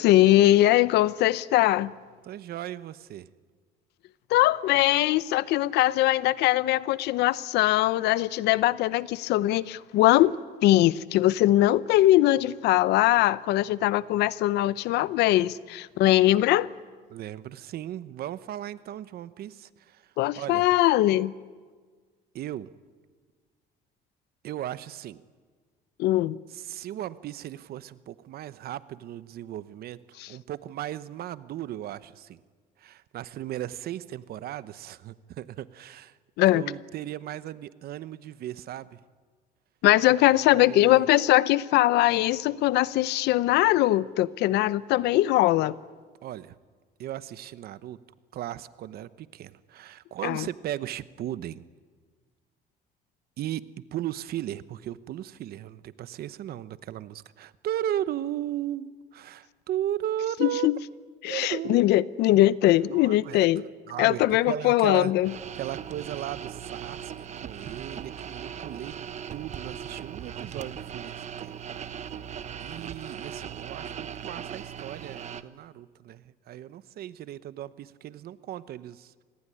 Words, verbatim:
Sim, e aí, como você está? Tô jóia, e você? Tô bem, só que no caso eu ainda quero minha continuação da gente debatendo aqui sobre One Piece, que você não terminou de falar quando a gente estava conversando na última vez. Lembra? Lembro sim. Vamos falar então de One Piece. Pô, Olha, fale. eu eu acho assim, Hum, se o One Piece ele fosse um pouco mais rápido no desenvolvimento, um pouco mais maduro, eu acho assim. Nas primeiras seis temporadas, eu é. teria mais ani- ânimo de ver, sabe? Mas eu quero saber de uma E pessoa que fala isso quando assistiu Naruto, porque Naruto também enrola. olha, eu assisti Naruto clássico quando eu era pequeno. Quando Ah, você pega o Shippuden E, e pula os filler, porque eu pulo os filler, eu não tenho paciência não daquela música. Tururu, tururu. ninguém, ninguém tem, Não ninguém aguento, tem. não Eu aguento. também vou Aquela, aquela, pulando. aquela coisa lá do Sasuke com ele, aquilo eu pulei tudo, não assisti um episódio do filler sequer. E assim, eu acho muito massa a história do Naruto, né? Aí eu não sei direito do One Piece, porque eles não contam, eles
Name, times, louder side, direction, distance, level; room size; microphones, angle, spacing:
voice 1, 0.0-1.9 4.3-16.7 20.2-21.3 26.0-26.4 30.2-30.3 36.4-36.6 39.8-45.8 50.2-50.4 60.4-60.8 61.2-63.6 64.0-65.3, left 15 dB, 85° left, 0.7 m, -21 dB
voice 2, 2.2-3.3 17.1-20.7 22.3-22.7 24.4-25.2 26.5-32.4 32.8-36.2 36.5-39.0 40.5-41.0 46.2-46.6 47.0-48.0 48.3-51.6 53.4-60.7 61.2-61.8 62.9-63.5 63.9-65.1 65.6-69.0 69.3-71.5 72.6-79.2, right 12 dB, 65° right, 1.0 m, -36 dB
sound 1, 65.2-75.4, right 8 dB, 45° right, 1.1 m, -39 dB
26.5 x 19.5 x 10.0 m
cardioid pair, 110°, 17 cm